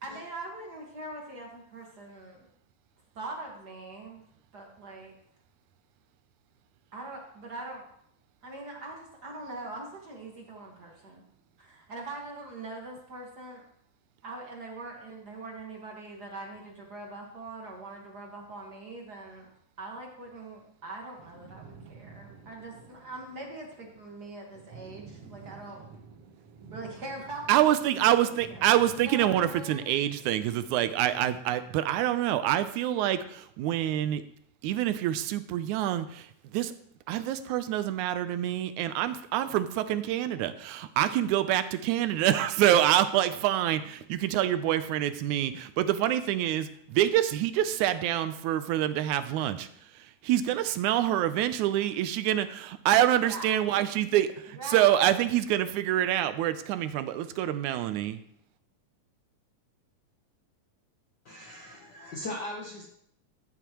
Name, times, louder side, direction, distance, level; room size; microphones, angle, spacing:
voice 1, 0.0-2.5 3.1-4.2 4.5-5.1 6.9-7.9 8.4-11.2 11.6-13.6 14.2-19.5 19.8-25.8 26.7-29.9 53.2-53.5 54.5-55.2, right 2 dB, 40° right, 1.5 m, -42 dB
sound 1, 21.2-32.1, right 5 dB, 60° right, 1.9 m, -51 dB
voice 2, 27.5-34.2 34.6-36.7 37.1-49.7 50.0-58.2, right 12 dB, 80° right, 2.0 m, -26 dB
voice 3, 61.2-62.9, left 1 dB, 80° left, 0.9 m, -39 dB
13.5 x 8.4 x 3.0 m
omnidirectional pair, 3.5 m